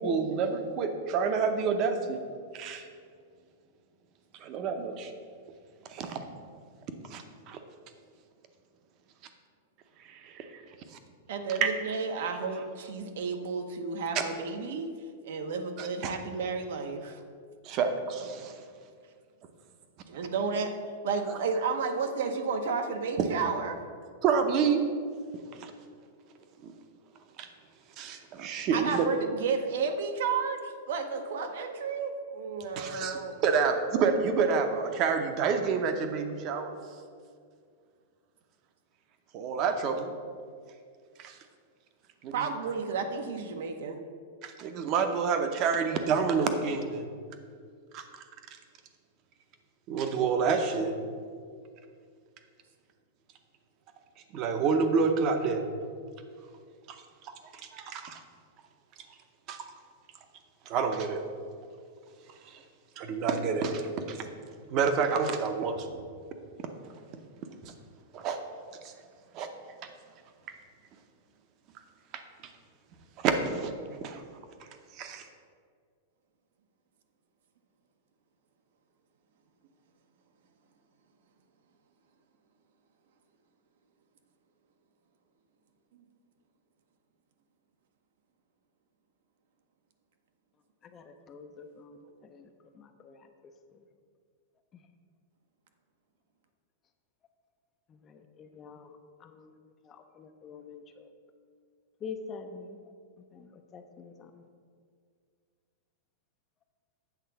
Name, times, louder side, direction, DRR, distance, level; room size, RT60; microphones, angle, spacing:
voice 1, 0.0-2.2 2.5-2.8 4.4-5.1 5.9-6.3 7.1-7.6 10.1-10.6 11.6-11.7 14.1-14.2 15.8-16.1 17.6-18.5 23.2-23.3 24.2-24.8 25.6-25.7 26.6-26.7 27.4-27.5 28.0-29.1 32.8-36.8 39.3-40.1 41.2-41.4 42.2-42.5 44.4-47.1 47.9-48.0 49.9-50.9 54.3-55.6 57.2-57.3 57.7-58.2 59.5-59.6 60.7-61.2 63.0-63.8 64.1-64.3 64.7-66.0 67.6-67.7 68.1-68.4 68.8-68.9 69.3-69.5 73.2-73.7 74.0-74.2 75.0-75.3, right 5 dB, 30° right, 7 dB, 0.7 m, -28 dB
voice 2, 11.3-14.9 15.2-17.2 20.1-20.7 21.0-23.8 28.7-33.6 42.3-44.0, right 5 dB, 65° right, 6 dB, 0.8 m, -32 dB
voice 3, 90.9-92.0 92.3-92.5 92.8-93.2 98.0-98.9 99.2-99.5 99.9-101.0 102.0-102.8 103.3-104.5, left 5 dB, 20° left, 6 dB, 0.5 m, -45 dB
8.1 x 3.7 x 6.8 m, 2.1 s
supercardioid pair, 160°, 0 cm